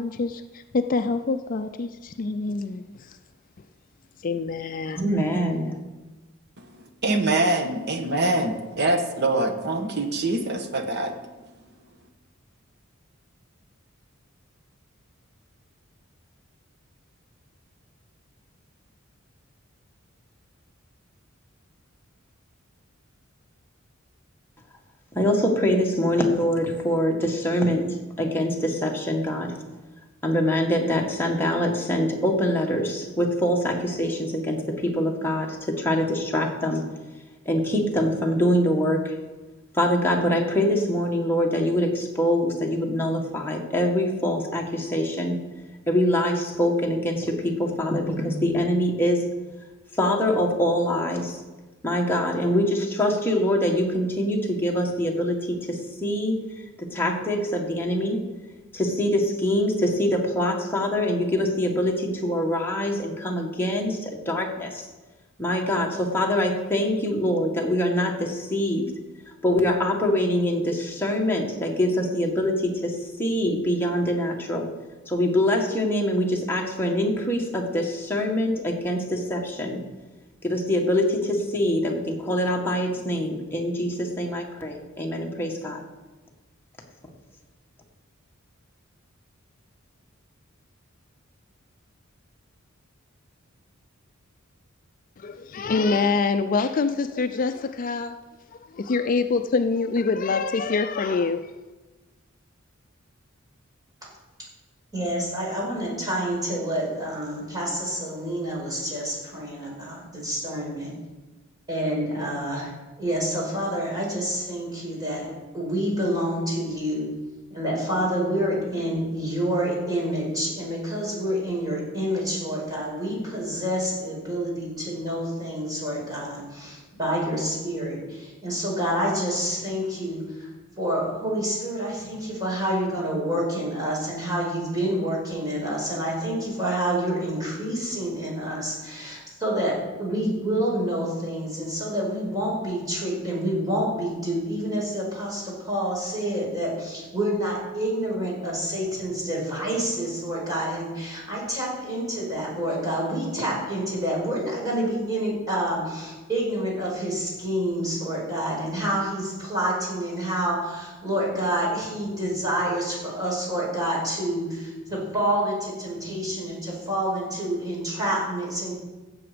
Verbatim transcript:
challenges with the help of God. In Jesus' name, amen. Amen. Amen. Amen. Yes, Lord. Thank you, Jesus, for that. I also pray this morning, Lord, for discernment against deception, God. I'm reminded that Sanballat sent open letters with false accusations against the people of God to try to distract them and keep them from doing the work. Father God, but I pray this morning, Lord, that you would expose, that you would nullify every false accusation, every lie spoken against your people, Father, because the enemy is father of all lies. My God, and we just trust you, Lord, that you continue to give us the ability to see the tactics of the enemy, to see the schemes, to see the plots, Father, and you give us the ability to arise and come against darkness. My God, so Father, I thank you, Lord, that we are not deceived, but we are operating in discernment that gives us the ability to see beyond the natural. So we bless your name and we just ask for an increase of discernment against deception. Give us the ability to see that we can call it out by its name. In Jesus' name I pray. Amen and praise God. Amen. Welcome, Sister Jessica. If you're able to unmute, we would love to hear from you. Yes, I, I want to tie into what um, Pastor Selena was just praying about, discernment. And uh, yes, so Father, I just thank you that we belong to you and that, Father, we're in your image. And because we're in your image, Lord God, we possess the ability to know things, Lord God, by your Spirit. And so, God, I just thank you for Holy Spirit. I thank you for how you're going to work in us and how you've been working in us. And I thank you for how you're increasing in us so that we will know things and so that we won't be tricked and we won't be duped. Even as the Apostle Paul said, that we're not ignorant of Satan's devices, Lord God. And I tap into that, Lord God. We tap into that. We're not going to be in, uh, ignorant of his schemes, Lord God, and how he's plotting and how, Lord God, he desires for us, Lord God, to, to fall into temptation and to fall into entrapments and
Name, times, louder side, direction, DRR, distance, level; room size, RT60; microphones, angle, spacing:
voice 1, 0.0-3.2 4.2-5.0 95.2-98.2 98.6-101.5, left 4 dB, 40° left, 9 dB, 0.4 m, -25 dB
voice 2, 5.0-5.8 25.1-29.5 30.2-36.8 37.4-39.2 39.7-45.4 45.9-49.2 49.9-51.4 51.8-56.4 56.8-58.2 58.7-64.9 65.4-68.9 69.4-74.7 75.1-79.8 80.4-85.8, left 1 dB, 10° left, 0 dB, 1.7 m, -24 dB
voice 3, 7.0-11.2, right 2 dB, 55° right, 5 dB, 1.3 m, -24 dB
voice 4, 104.9-110.9 111.7-112.7 113.0-117.0 117.5-130.5 130.8-168.7, right 1 dB, 20° right, -4 dB, 5.1 m, -28 dB
15.5 x 7.8 x 5.1 m, 1.2 s
head